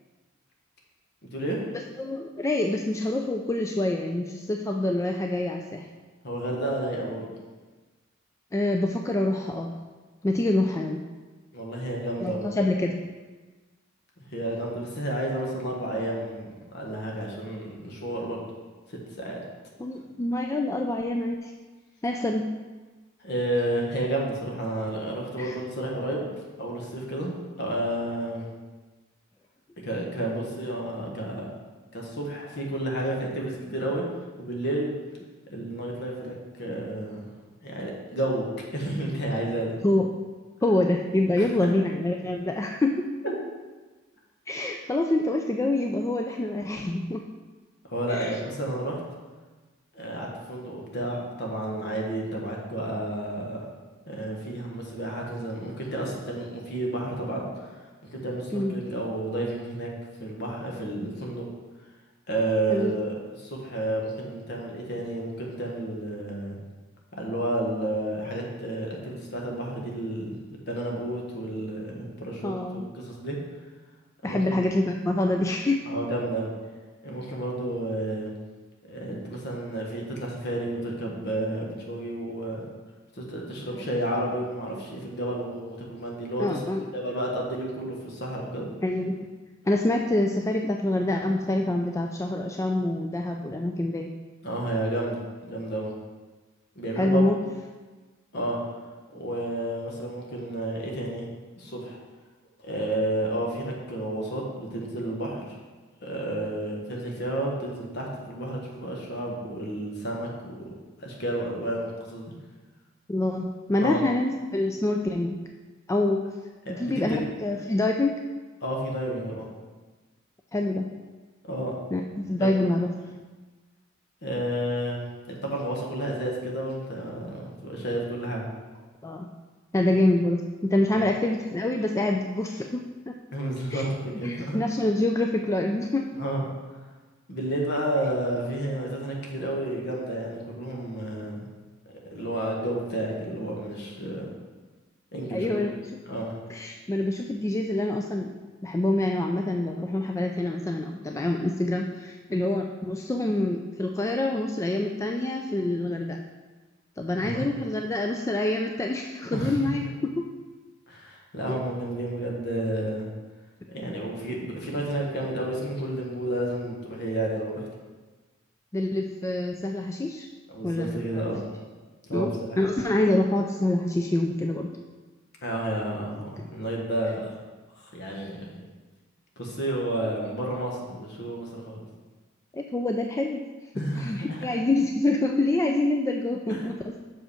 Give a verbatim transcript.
بتقول إيه؟ بس هو رايق، بس مش هاروحه كل شوية يعني، مش الصيف هافضل رايحة جاية على الساحل. هو الغردقة رايقة برضه. أه بفكر اروحها اه. ما تيجي نروحها يلا. والله هي ما جامدة رحتهاش قبل كده. هي جامدة، بس هي عايزة مثلا أربع أيام أقل حاجة عشان مشوار برضه، ست ساعات. ما يلا اربع ايام عادي، هيحصل. آه، هي جامدة صراحة. أنا رحت برضه لسه رايح قريب في أول الصيف كده. آه، ك ك بصي آه، ك كالصبح في كل حاجة، في اكتيفيتيز كتير أوي. وبالليل النايت لايف هناك آه، يعني جوك اللي انت عايزاه ده. هو هو ده يبقى يلا بينا على الغردقة. خلاص انت قلت جوي، يبقى هو اللي احنا رايحين. هو لا يعني مثلا أنا رحت آه، قعدت في فندق وبتاع، طبعا عادي انت معاك بقى آه، في حمام سباحة تنزل، ممكن انت اصلا تعمل وفي بحر طبعا، ممكن تعمل أمم، سنوركلينج او دايفنج هناك في البحر في الفندق. حلو. آه، الصبح آه، ممكن تعمل ايه تاني، ممكن تعمل آه، اللي هو الحاجات الاكتيفيتيز بتاعت البحر دي، البنانا بوت والباراشوت اه والقصص دي. بحب ممكن الحاجات اللي بالفرهدة دي. اه جامدة أوي. ممكن برضو آه، آه، ت- مثلا في تطلع سفاري وتركب آه، بيتش باجي وتشرب شاي عربي وما اعرفش ايه في الجبل وتاكل مندي، اللي هو اه تسهر في اه الجبل بقى، تقضي اليوم كله في الصحراء وكده. ايوه. انا سمعت السفاري بتاعت الغردقة مختلفة عن بتاعت شهر شرم ودهب والاماكن دي. اه هي جامدة جامدة أوي. بيعملوا حلو بقى موت. اه. ومثلا ممكن آه، ايه تاني الصبح. اه آه، في هناك غواصات بتنزل البحر، آه بتنزل فيها وتنزل تحت في البحر، تشوف بقى الشعب والسمك وأشكال وألوان والقصص دي. الله، ما ده اه احنا هننزل بالسنوركلينج، او اكيد بيبقى بتحتاج. هناك في دايفنج. اه في دايفنج اه. حلو ده. اه نعم، في لا. الدايفنج هروح. آه طبعا الغواصة كلها ازاز كده، وانت بتبقى شايف كل حاجة. اه لا ده جامد برضه، انت مش عامل اه اكتيفيتيز قوي بس قاعد بتبص. بالظبط كده. ناشونال جيوغرافيك لايف. اه بالليل بقى في نايتات هناك كتير قوي جامدة، يعني كلهم آه اللي هو الجو بتاعك اللي هو مش انجلش ايوه انا وكده. بشوف، اه ما انا بشوف الدي جيز اللي انا اصلا بحبهم يعني، وعامة لما بروح لهم حفلات هنا مثلا او بتابعهم انستجرام، اللي هو نصهم في القاهرة ونص الايام التانية في الغردقة. طب انا عايزة اروح الغردقة نص الايام التانية. خدوني معاكم. لا هم جامدين بجد آه، يعني. وفي في نايت هناك جامد قوي اسمه جولدن بو، ده لازم تروحيه يعني لو رحت. ده اللي في سهل حشيش بالظبط ولا كده اه. مفيش؟ اه اه انا بصراحة. اصلا عايزة اروح اقعد في سهل حشيش يوم كده برضه. اه يا النايت ده يعني، بصي هو بره مصر مش هو مصر خالص. ايه هو ده الحلو. ليه عايزين نسافر جوه؟ ليه عايزين نفضل جوه مصر؟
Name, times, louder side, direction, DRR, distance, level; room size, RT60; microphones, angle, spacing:
voice 1, 1.2-1.6 6.2-7.3 11.5-12.5 14.3-18.4 18.9-19.4 23.2-26.3 26.6-28.5 29.8-31.5 31.9-34.0 34.4-34.9 35.5-37.3 37.6-38.5 38.7-39.8 41.4-41.7 43.2-43.3 47.9-49.0 49.9-53.6 54.1-57.8 58.0-59.9 60.2-61.4 62.3-66.5 67.1-70.3 70.7-73.4 74.2-74.6 75.9-76.5 77.0-78.3 78.9-82.6 83.1-86.6 86.9-88.7 94.4-95.9 96.7-97.3 98.3-98.6 99.1-101.3 101.6-102.0 102.6-105.6 106.0-110.6 111.0-112.3 113.8-114.0 116.7-117.3 118.6-119.5 121.5-121.7 122.4-122.5 124.2-128.5 130.9-131.0 133.3-134.6 136.1-136.4 137.3-141.5 142.1-144.3 145.1-145.7 146.1-146.4 157.2-157.5 159.3-159.9 160.9-163.1 163.7-167.7 170.5-171.4 172.1-172.6 175.4-177.3 177.8-178.5 179.4-181.8 183.7-184.4 186.5-186.7, right 1 dB, 55° left, -1 dB, 1.4 m, -31 dB
voice 2, 2.0-5.9 8.5-9.7 10.2-11.0 12.2-13.0 19.8-21.5 22.0-22.4 25.4-25.6 39.8-40.1 40.6-43.1 44.5-47.2 48.1-48.3 58.5-58.7 62.7-62.9 72.4-72.8 74.2-75.9 86.4-86.9 88.8-89.3 89.7-94.1 97.0-97.4 113.1-115.4 115.9-116.2 116.8-118.2 120.5-120.9 121.9-123.1 129.0-129.3 129.7-133.1 133.7-133.8 134.2-136.1 145.3-146.0 146.5-148.3 148.6-156.2 157.0-160.2 161.5-161.6 168.7-170.3 170.6-170.9 171.1-171.3 172.1-174.7 176.4-176.5 182.5-183.4 183.9-186.7, left 1 dB, 15° left, 2 dB, 0.3 m, -26 dB
6.3 x 5.1 x 5.0 m, 1.3 s
head